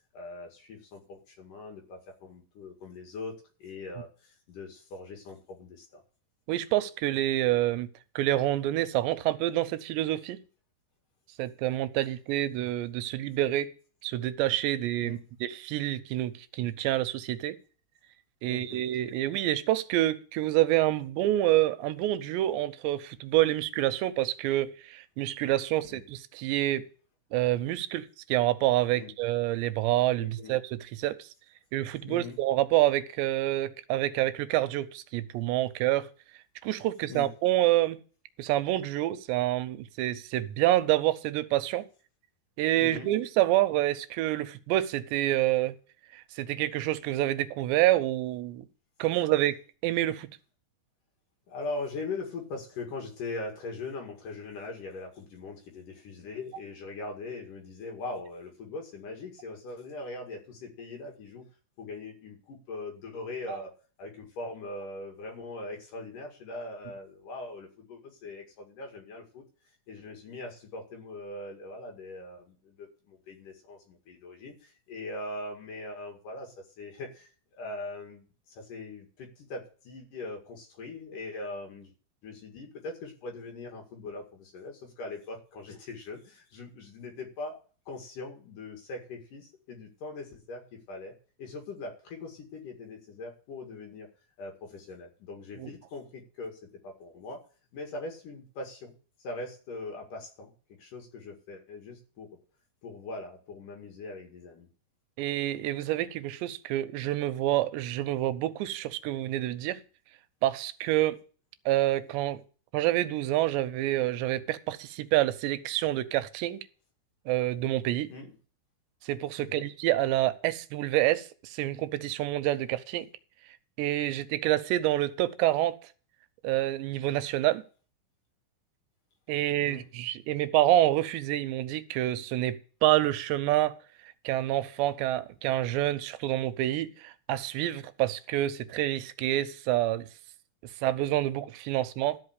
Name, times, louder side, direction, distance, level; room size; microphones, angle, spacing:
voice 1, 0.1-6.0 15.0-15.2 18.4-18.8 25.9-26.0 29.0-29.1 30.2-30.5 32.0-32.4 37.1-37.3 42.8-43.1 51.5-61.5 61.8-63.7 64.0-69.4 69.9-77.3 77.6-81.9 82.2-87.6 87.9-91.1 91.4-94.1 94.4-97.4 97.7-98.9 99.2-100.5 100.8-102.4 102.8-104.7 118.1-118.3 119.4-119.7 129.7-129.9, left 2 dB, 55° left, 3.2 m, -41 dB
voice 2, 6.5-7.9 8.2-10.4 11.4-13.7 14.0-17.6 18.4-26.9 27.3-31.3 31.7-36.1 36.6-38.0 38.4-41.9 42.6-45.8 46.1-48.7 49.0-49.6 49.8-50.3 63.5-63.6 95.6-95.7 105.2-109.8 110.4-111.2 111.7-112.4 112.7-116.7 117.3-118.1 119.0-123.1 123.8-125.8 126.4-127.6 129.3-133.8 134.2-140.1 140.8-142.2, right 15 dB, 85° right, 2.9 m, -27 dB
13.0 x 5.4 x 8.1 m
omnidirectional pair, 5.0 m